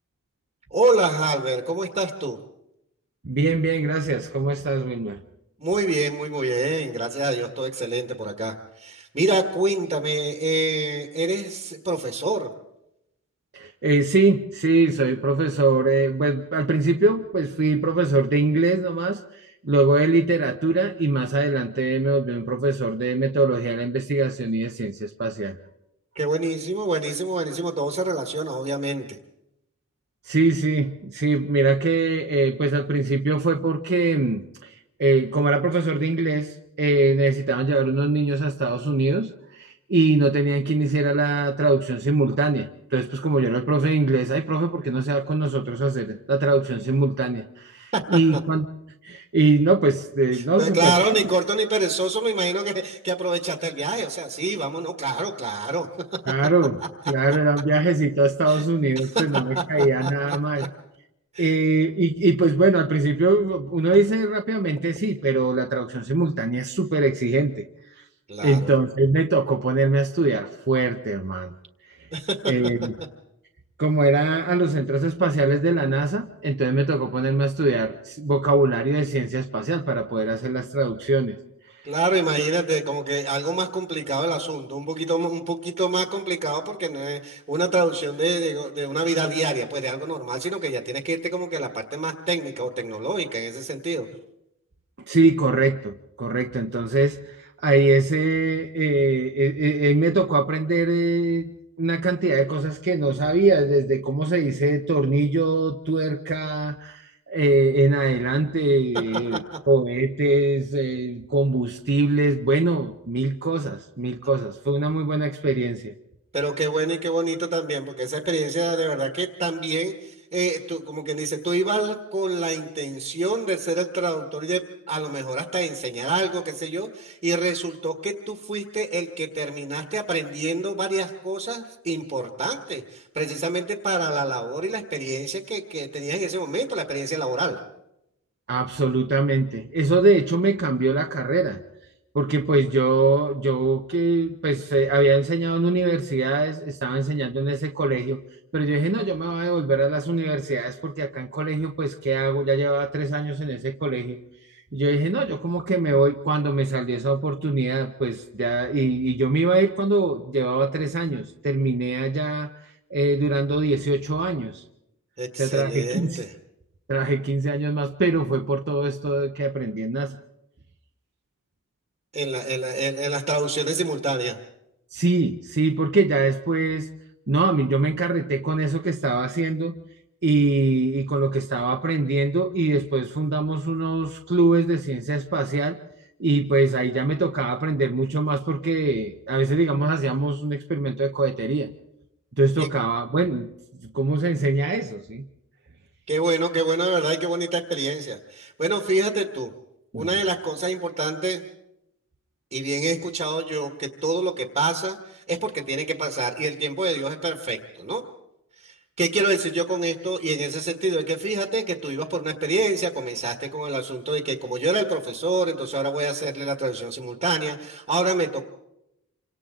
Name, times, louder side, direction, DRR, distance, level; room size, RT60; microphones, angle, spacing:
voice 1, 0.7-2.4 5.6-12.5 26.1-29.1 47.9-48.4 50.3-56.0 58.5-58.6 59.0-59.2 59.5-60.1 60.6-60.7 61.3-61.5 68.3-68.7 72.1-72.5 81.8-94.1 116.3-137.6 165.2-166.3 172.1-174.4 192.6-192.7 196.1-199.5 199.9-201.4 202.5-208.0 208.6-218.5, right 3 dB, 30° right, 5 dB, 1.7 m, -26 dB
voice 2, 3.2-5.2 13.5-25.6 30.2-48.6 49.0-50.9 56.3-56.8 57.1-60.7 61.4-67.6 67.9-68.0 68.4-71.5 71.9-72.1 72.5-72.9 73.8-81.4 81.7-81.9 95.1-101.5 101.8-115.9 138.5-141.6 142.1-148.2 148.5-154.2 154.7-162.5 162.9-164.6 165.4-166.2 166.9-170.2 174.9-176.9 177.3-179.7 180.2-185.8 186.2-191.7 192.4-193.5 193.8-195.2 199.9-200.1, right 3 dB, 50° right, 4 dB, 0.9 m, -22 dB
28.5 x 26.0 x 3.8 m, 0.83 s
head